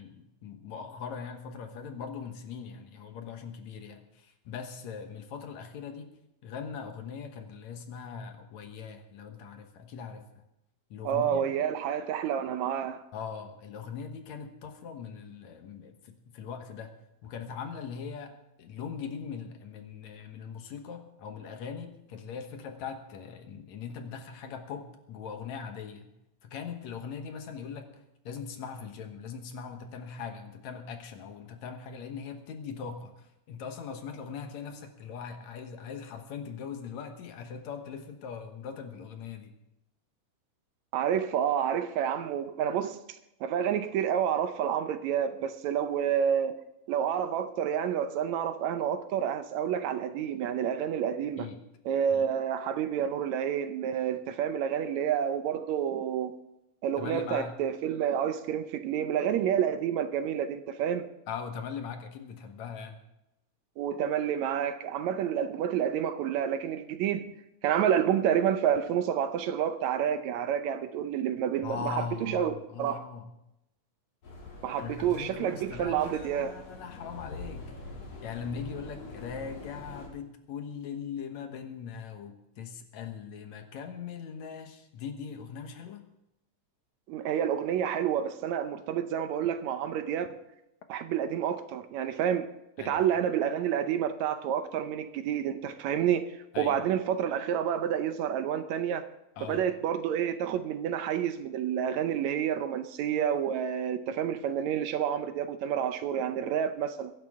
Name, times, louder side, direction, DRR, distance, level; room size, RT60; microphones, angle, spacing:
voice 1, 0.0-6.1 6.4-10.4 10.9-11.5 13.1-16.9 17.2-18.3 18.6-26.1 26.4-27.9 28.2-39.5 51.4-51.6 52.1-52.2 57.0-57.6 61.3-63.0 71.6-73.3 74.8-77.8 78.2-86.0 92.8-93.2 96.5-96.8 99.4-99.6, left 6 dB, 70° left, 6 dB, 2.5 m, -40 dB
voice 2, 11.0-13.0 40.9-43.0 43.4-46.6 46.9-51.5 51.9-56.4 56.8-61.1 63.8-67.3 67.6-73.1 74.6-76.5 87.1-90.3 90.9-92.5 92.9-99.0 99.5-107.1, right 9 dB, 75° right, 9 dB, 1.9 m, -29 dB
sound 1, 74.2-80.1, left 3 dB, 55° left, 3.7 m, -44 dB
22.5 x 10.5 x 3.6 m, 0.87 s
omnidirectional pair, 3.4 m